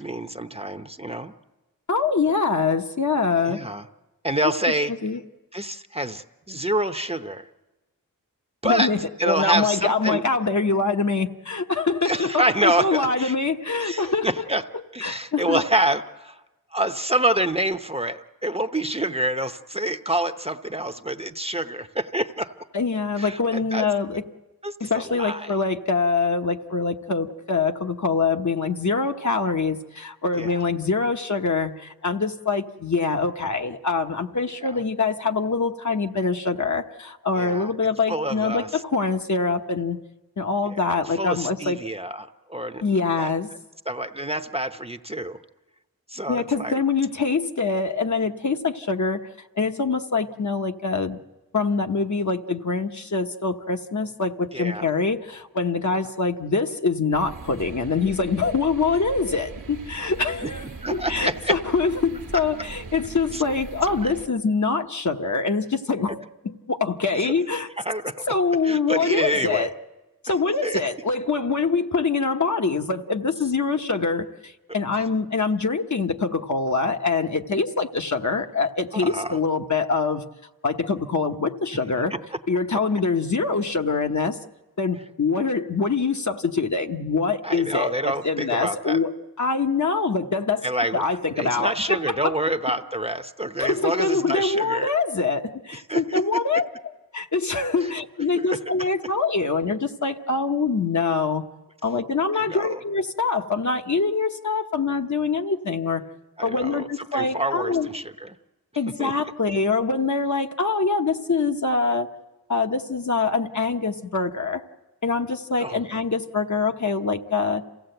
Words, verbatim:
mean sometimes, you know? Oh, yes, yeah. Yeah. And they'll That's so say, crazy. "This has zero sugar," but Well, it'll now I'm have like I'm like, something. "How dare you lie to me? I know. Don't lie to me." It will have, uh, some other name for it. It won't be sugar, it'll say call it something else, but it's sugar, you know? Yeah, like And when, that's uh, like that's just a especially like for lie. like, uh, like for like Coke, uh, Coca-Cola being like zero calories or being Yeah, like zero sugar, I'm just like, "Yeah, okay, um, I'm pretty sure that yeah, you guys have a little tiny bit of sugar or a yeah. little bit of It's like, full you of, know, uh, like the s corn syrup and, you know, all of yeah, that." it's Like, full of um, it's like stevia or n like, yes. stuff like and that's bad for you too. So Yeah, it's because like then when you taste it and then it tastes like sugar, and it's almost like, you know, like, uh, from that movie, like The Grinch, uh, Stole Christmas, like with Jim yeah, Carrey, when the yeah. guy's like, "This is not pudding," and then he's like, "Well, what is it?" So so it's just like, "Oh, this is not sugar," and it's just like, "Okay, I don't so know, but what eat it is anyway. it?" So what is it? Like, what what are we putting in our bodies? Like, if this is zero sugar and I'm and I'm drinking the Coca-Cola and it tastes like the sugar, uh, it tastes a Uh-huh. little bit of like the Coca-Cola with the sugar, but you're telling me there's zero sugar in this, then what are what are you substituting? What I is know, it they that's don't in think this? about that. Wh I know, like, that that's They're something like, that I think "It's not about. sugar, don't worry about the rest, okay? As It's like, long as then it's not then what sugar." is it? It's like, then what is it? It's they just don't wanna tell you, and you're just like, "Oh, no." I'm like, "Then I'm I not know, drinking your stuff. I'm not eating your stuff. I'm not doing anything," or or I when they're know, just something like, far worse than "Oh" sugar. exactly, or when they're like, "Oh, yeah, this is, uh, uh, this is, uh, an Angus burger," and I'm just like, "An Oh, Angus burger, okay, like, uh,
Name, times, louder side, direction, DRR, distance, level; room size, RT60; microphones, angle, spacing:
voice 1, 0.0-1.3 3.4-3.8 4.2-4.9 5.5-7.5 8.6-8.9 9.2-10.2 12.0-13.3 13.8-14.6 14.9-16.4 16.7-22.5 23.2-23.9 24.6-25.5 30.3-30.6 34.7-34.8 37.4-37.7 38.1-38.7 40.6-42.8 43.2-43.3 43.9-45.4 46.1-46.7 54.5-54.9 60.4-60.5 60.8-61.6 63.3-63.4 63.8-64.1 67.2-67.3 67.8-68.3 68.6-69.7 70.6-70.8 78.9-79.4 87.4-89.0 90.6-91.0 91.4-94.9 95.9-96.2 97.8-97.9 98.3-98.6 102.3-102.8 106.4-108.4 109.0-109.1 115.6-115.8, right 1 dB, 15° right, 8 dB, 0.7 m, -27 dB
voice 2, 1.9-3.6 4.4-4.5 5.0-5.2 8.6-14.4 15.0-15.6 22.7-24.2 24.8-40.0 40.4-41.8 42.8-43.5 46.3-49.2 49.6-51.2 51.5-67.7 68.3-69.7 70.2-80.2 80.6-82.1 82.5-84.4 84.8-90.6 90.9-92.3 93.6-96.7 97.1-101.4 101.8-106.0 106.4-107.9 108.8-112.1 112.5-114.6 115.0-117.6, left 4 dB, 55° left, 5 dB, 1.0 m, -24 dB
sound 1, 57.1-64.3, right 4 dB, 65° right, 1.1 m, -40 dB
27.0 x 16.5 x 7.9 m, 1.1 s
wide cardioid pair, 65°, 35 cm